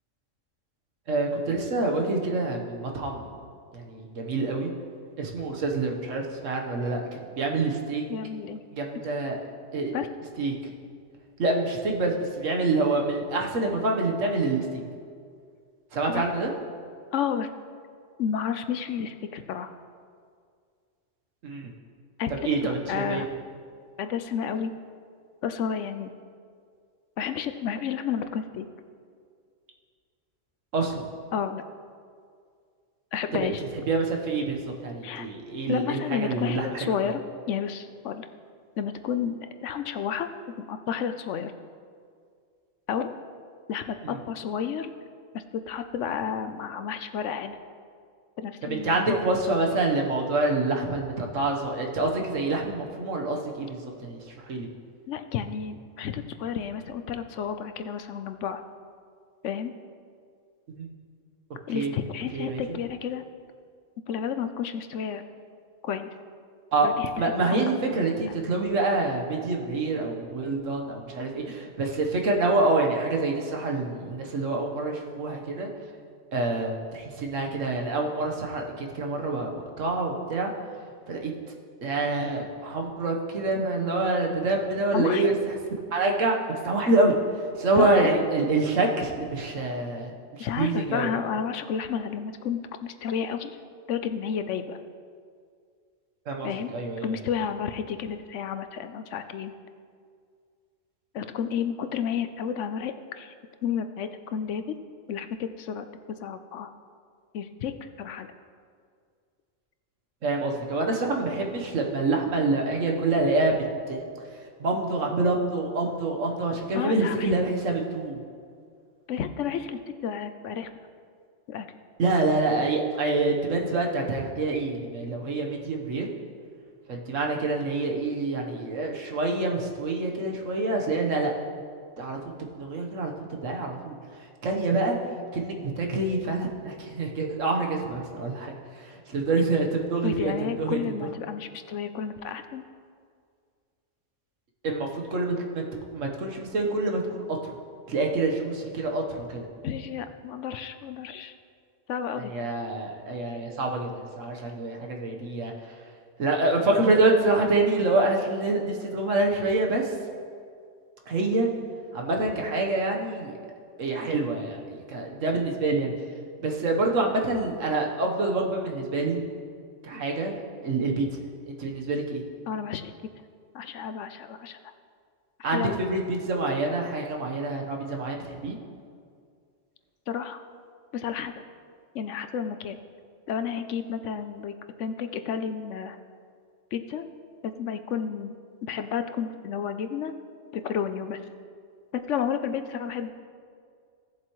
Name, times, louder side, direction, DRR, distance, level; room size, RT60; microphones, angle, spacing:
voice 1, 1.1-3.3 3.7-4.7 5.2-8.0 8.7-9.4 9.7-9.9 10.4-10.5 11.4-14.8 15.9-16.5 21.4-21.7 22.4-23.2 30.7-31.1 33.4-33.5 33.9-37.1 44.0-44.2 48.6-54.7 60.7-60.9 61.7-61.9 62.3-62.8 66.7-66.9 67.2-75.7 76.3-80.5 81.1-81.3 81.8-85.3 85.9-87.1 87.5-91.1 96.3-97.2 110.2-114.0 114.6-118.2 122.0-126.1 126.9-131.3 132.0-132.2 132.5-133.9 134.4-135.0 135.3-141.1 144.6-145.6 145.9-147.5 147.9-149.5 152.2-155.5 156.2-159.9 161.1-161.5 161.9-163.4 163.8-165.9 166.4-169.2 169.8-172.2 175.4-178.6, right 2 dB, 85° right, 1 dB, 1.5 m, -26 dB
voice 2, 8.1-8.6 9.9-10.1 16.1-16.3 17.1-17.5 18.2-19.7 22.2-22.3 22.7-23.3 24.0-24.7 25.4-26.1 27.2-28.7 31.3-31.6 33.1-33.6 35.0-35.3 35.7-37.2 37.5-38.3 38.8-40.3 40.6-41.5 42.9-43.2 43.7-44.9 45.3-47.6 48.4-49.2 55.1-58.6 59.4-59.7 61.7-63.2 64.1-65.2 65.8-66.1 66.8-67.9 84.9-85.3 87.8-88.2 90.4-93.5 93.9-94.8 96.4-96.7 97.0-99.5 101.1-103.3 103.6-104.7 105.1-105.9 106.2-106.7 107.3-108.3 116.7-117.3 119.1-120.7 121.5-121.7 140.0-142.6 149.6-151.3 151.9-152.3 172.5-172.9 173.5-174.6 175.5-175.8 180.1-180.4 180.9-181.3 181.9-182.8 183.3-184.5 184.8-186.0 186.7-187.1 187.4-190.1 190.5-191.2 192.1-193.2, left 7 dB, 75° left, 9 dB, 1.0 m, -31 dB
17.0 x 7.4 x 3.1 m, 2.1 s
omnidirectional pair, 1.3 m